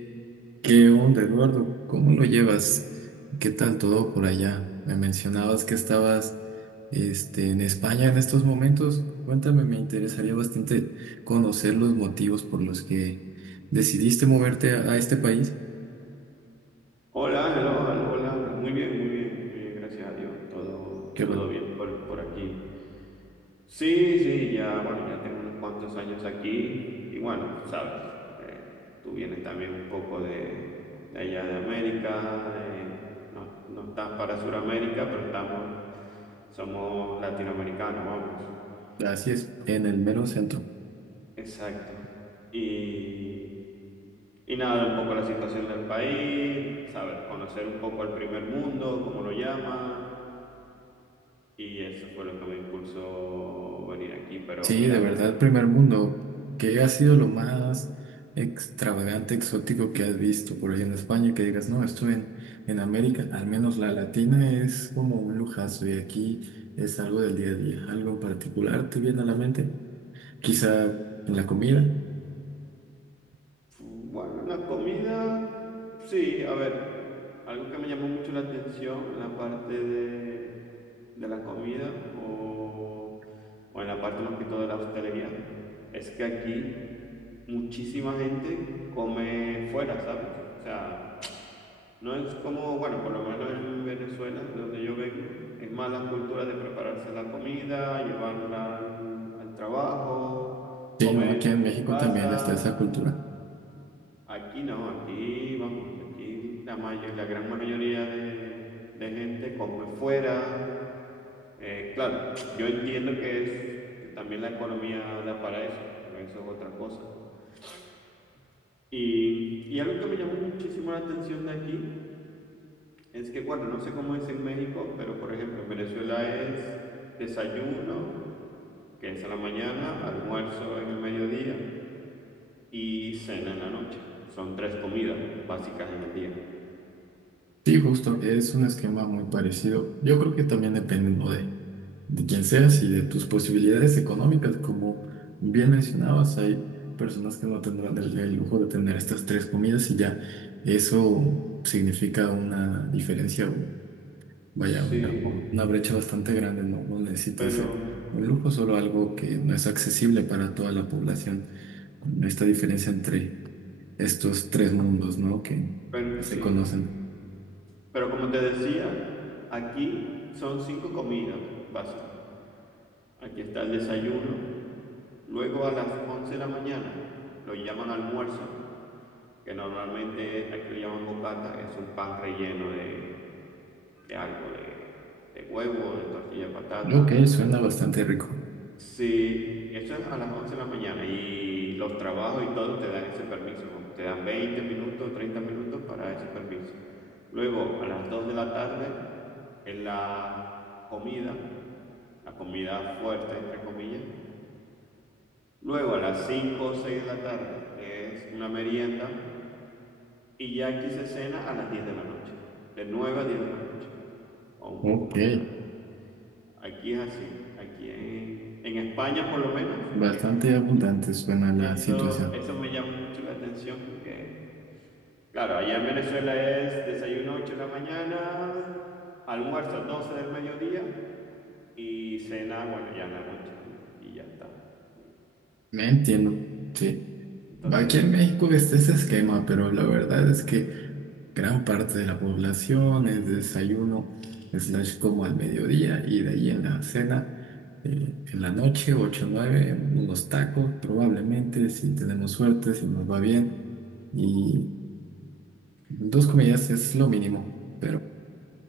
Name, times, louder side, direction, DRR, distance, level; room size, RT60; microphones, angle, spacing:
voice 1, 0.6-2.8 3.3-6.3 6.9-15.6 21.2-21.5 39.0-40.7 54.6-56.2 56.6-57.9 58.4-66.4 66.8-69.8 70.2-71.0 71.3-72.0 101.0-103.2 137.7-141.5 142.1-145.0 145.4-146.7 147.0-153.7 154.6-157.7 158.1-163.3 164.0-165.8 166.2-166.9 186.8-188.5 214.8-215.5 219.9-222.3 235.7-236.4 236.7-237.0 237.6-240.9 241.4-244.1 244.5-247.3 247.8-253.6 254.1-254.7 255.9-257.5 257.8-258.0, right 6 dB, 75° right, 14 dB, 0.3 m, -24 dB
voice 2, 17.1-22.6 23.7-26.8 27.1-28.0 28.4-30.8 31.1-33.0 33.3-35.8 36.5-38.4 41.4-42.0 42.5-43.6 44.5-50.1 51.6-55.2 73.8-75.4 76.0-76.8 77.5-80.5 81.2-83.1 83.7-85.4 85.9-86.7 87.5-88.6 88.9-90.3 90.6-91.3 92.0-100.5 101.0-101.4 101.9-102.6 104.3-110.7 111.6-113.5 114.0-117.1 117.6-117.8 118.9-121.8 123.1-126.6 127.2-128.2 129.0-131.6 132.7-134.1 134.3-136.3 154.6-155.4 157.4-158.0 165.9-166.6 167.9-169.0 169.5-170.1 170.4-171.4 171.7-172.1 173.2-174.4 175.3-177.0 177.4-178.5 179.5-183.2 184.0-184.8 185.3-187.1 188.8-189.4 189.7-196.6 197.3-199.0 199.7-200.4 200.9-201.4 202.2-204.1 205.6-209.1 210.4-212.2 212.8-213.7 214.6-215.2 216.6-219.8 220.1-220.3 221.6-224.3 225.3-228.7 229.3-230.9 231.8-234.5 235.0-235.1 237.6-238.0 256.3-256.4, right 1 dB, 5° left, -4 dB, 2.0 m, -32 dB
16.0 x 9.6 x 6.7 m, 3.0 s
head